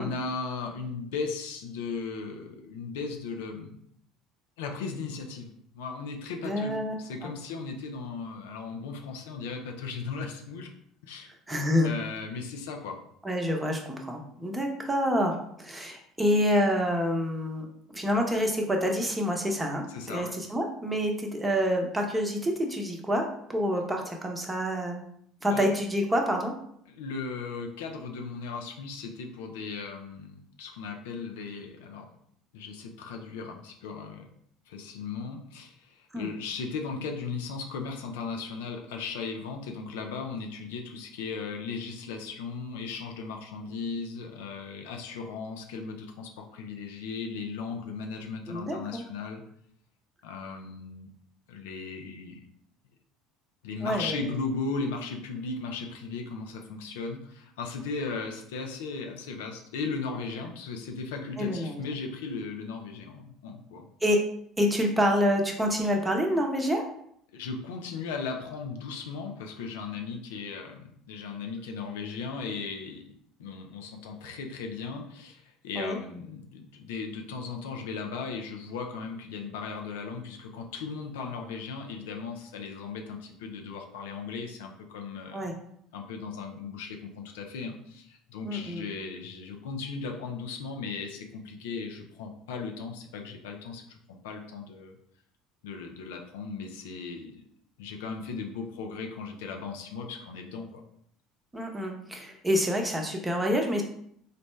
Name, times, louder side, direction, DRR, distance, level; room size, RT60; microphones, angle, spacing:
voice 1, 0.0-3.8 4.6-6.7 7.0-10.7 11.0-11.3 11.8-13.0 19.9-20.3 25.5-25.6 26.9-32.1 32.5-34.3 34.7-49.4 50.2-51.1 51.5-52.5 53.6-63.8 67.3-85.6 85.9-94.9 95.6-97.4 97.8-100.8, left 4 dB, 75° left, 3 dB, 0.5 m, -37 dB
voice 2, 6.4-7.0 11.5-11.9 13.2-23.2 23.5-25.0 25.4-26.5 36.1-36.3 48.5-49.0 53.8-54.3 61.4-61.8 64.0-64.2 64.6-66.8 75.7-76.0 85.3-85.5 88.4-88.9 101.5-103.8, equal, 15° right, 1 dB, 0.8 m, -27 dB
4.1 x 2.1 x 3.1 m, 0.69 s
hypercardioid pair, 65°, 0 cm